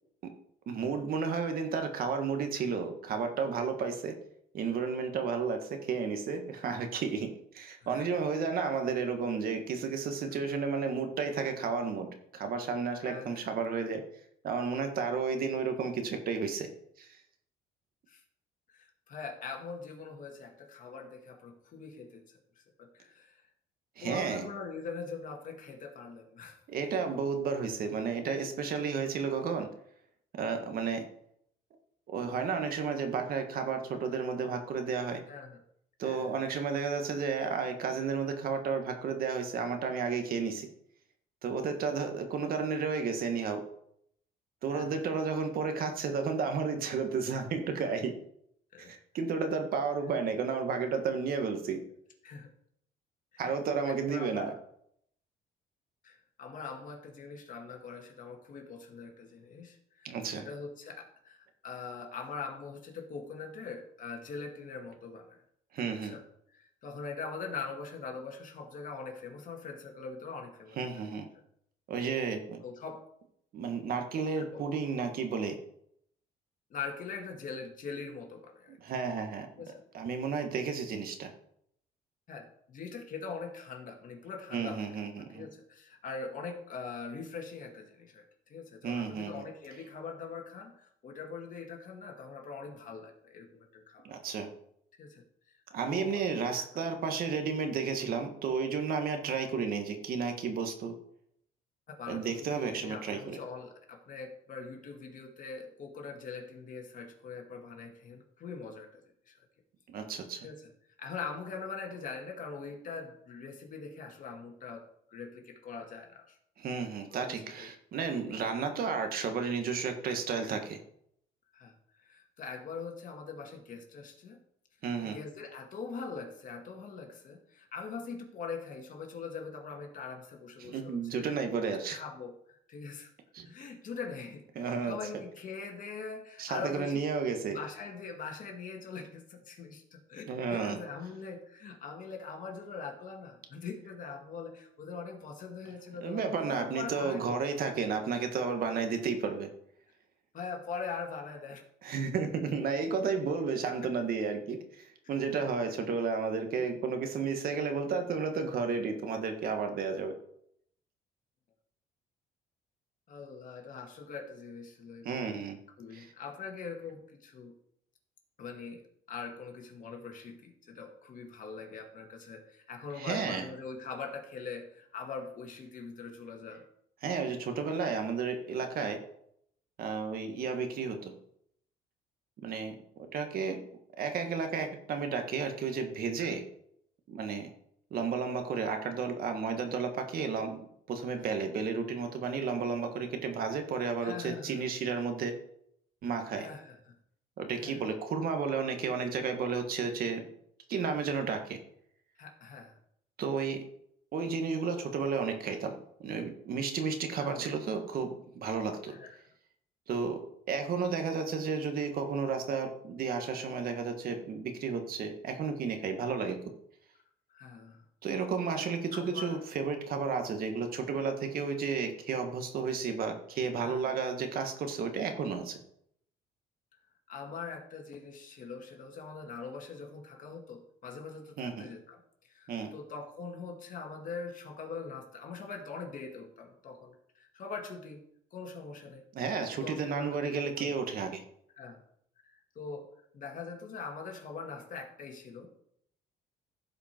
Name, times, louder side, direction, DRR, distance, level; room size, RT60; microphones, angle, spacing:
voice 1, 0.7-4.2 4.5-12.1 12.3-14.0 14.4-16.7 17.0-17.1 24.0-24.5 26.7-29.7 30.3-31.0 32.1-35.2 36.0-40.7 41.4-43.6 44.6-48.2 48.8-51.8 53.4-54.5 60.0-60.5 65.7-66.1 70.8-71.3 71.9-72.6 73.5-75.6 78.8-79.5 79.9-81.3 84.5-85.5 88.8-89.4 94.0-94.5 95.7-100.9 102.1-103.4 109.9-110.5 116.6-120.8 124.8-125.2 130.6-132.0 133.3-133.5 134.6-135.0 136.4-137.6 140.3-140.8 146.0-149.5 151.8-160.1 165.0-165.6 165.9-166.1 173.0-173.5 177.0-179.0 179.8-181.1 182.4-183.6 184.0-186.4 187.1-187.5 187.9-195.4 196.0-196.5 197.4-200.3 200.7-201.6 203.2-203.6 204.1-208.9 209.9-210.2 210.5-216.4 218.0-225.6 231.4-231.7 232.5-232.7 239.2-241.2, right 5 dB, 60° right, 5 dB, 1.7 m, -32 dB
voice 2, 13.0-13.5 18.1-18.2 18.7-23.5 24.0-26.6 34.1-34.2 35.3-35.6 36.0-36.3 44.7-45.0 48.7-48.9 52.2-52.5 53.3-53.6 53.9-54.5 56.0-65.4 65.8-66.2 66.5-71.1 72.6-73.1 74.3-74.6 76.7-78.8 79.6-79.8 82.3-85.0 85.3-94.2 95.0-96.2 96.5-96.7 101.9-109.4 110.4-110.7 111.0-116.4 117.1-117.7 121.5-124.4 125.0-131.3 131.7-133.1 133.4-137.1 137.5-147.4 150.3-151.6 153.6-153.7 163.1-165.3 165.8-167.5 168.4-168.8 169.1-176.6 186.2-186.3 191.2-191.3 194.0-194.6 196.4-197.0 197.5-197.8 202.2-202.8 207.2-207.4 208.9-209.2 217.3-217.9 218.9-219.5 223.6-223.9 227.1-238.0 238.3-239.0 239.5-240.7 241.6-241.8 242.2-242.9 243.1-245.5, left 5 dB, 50° left, 3 dB, 2.1 m, -43 dB
15.5 x 5.1 x 4.6 m, 0.69 s
cardioid pair, 110°, 17 cm